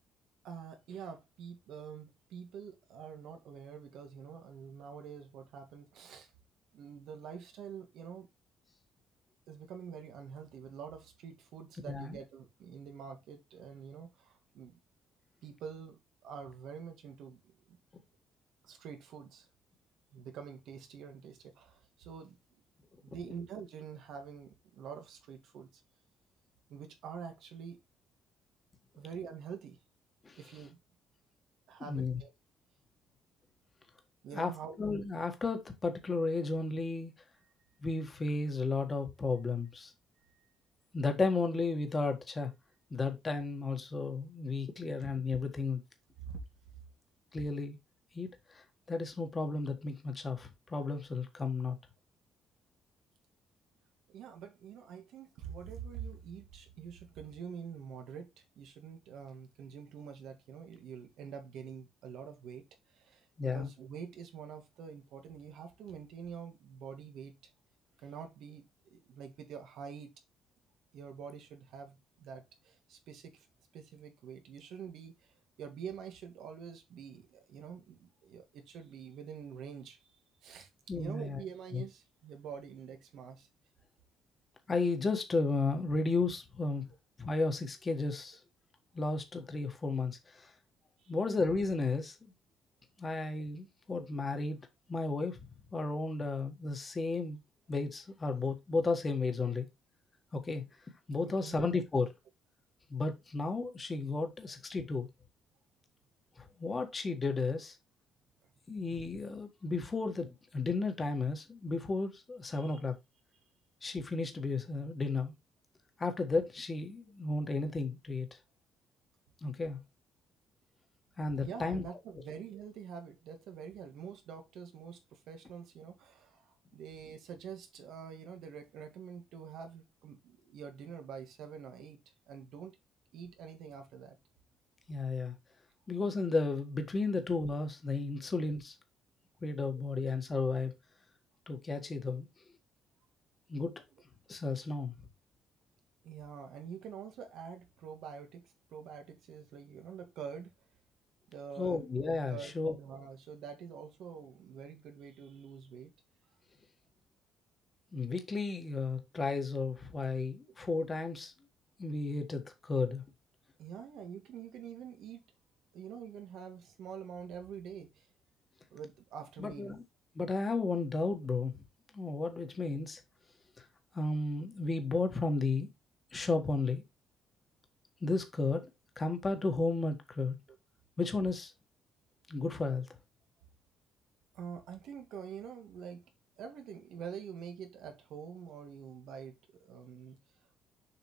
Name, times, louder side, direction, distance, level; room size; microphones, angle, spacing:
voice 1, 0.4-6.3 6.7-8.3 9.5-14.8 15.4-17.8 18.6-19.5 20.1-22.4 23.0-25.8 26.7-27.8 28.9-29.8 30.4-30.8 31.7-32.3 34.2-34.8 37.4-37.5 40.2-40.5 46.2-46.4 54.1-67.3 68.0-70.1 70.9-73.5 73.7-75.3 75.6-80.1 80.4-80.7 80.9-83.5 91.0-91.1 101.4-101.6 112.5-112.8 121.4-132.0 132.3-132.8 133.1-134.2 144.6-144.7 146.0-150.5 151.3-151.8 152.3-155.9 163.6-165.2 165.7-168.1 168.7-169.8 184.3-186.0 186.4-190.2, right 7 dB, 70° right, 2.3 m, -46 dB
voice 2, 11.8-12.2 30.2-30.4 31.9-32.2 34.3-34.5 34.8-37.1 37.8-39.9 40.9-42.5 42.9-45.8 47.3-47.8 48.1-48.3 48.5-51.8 63.4-63.7 80.9-81.4 81.7-81.8 84.7-86.8 87.2-88.4 88.9-90.5 91.1-92.3 93.0-94.6 94.9-95.4 95.7-97.4 97.7-99.7 100.3-100.6 101.1-102.1 102.9-105.1 106.4-107.7 108.7-112.9 113.8-115.3 116.0-118.3 119.4-119.8 121.2-121.8 134.9-135.3 135.9-138.7 139.4-140.7 141.5-142.3 143.5-143.8 144.3-144.9 151.6-152.7 157.9-161.3 161.8-163.0 169.4-169.8 170.1-171.6 171.9-173.0 173.6-173.7 173.9-175.7 176.1-176.8 178.0-178.7 179.0-180.4 181.0-181.5 182.3-182.8, left 3 dB, 20° left, 1.7 m, -33 dB
7.1 x 5.8 x 3.2 m
cardioid pair, 155°, 0 cm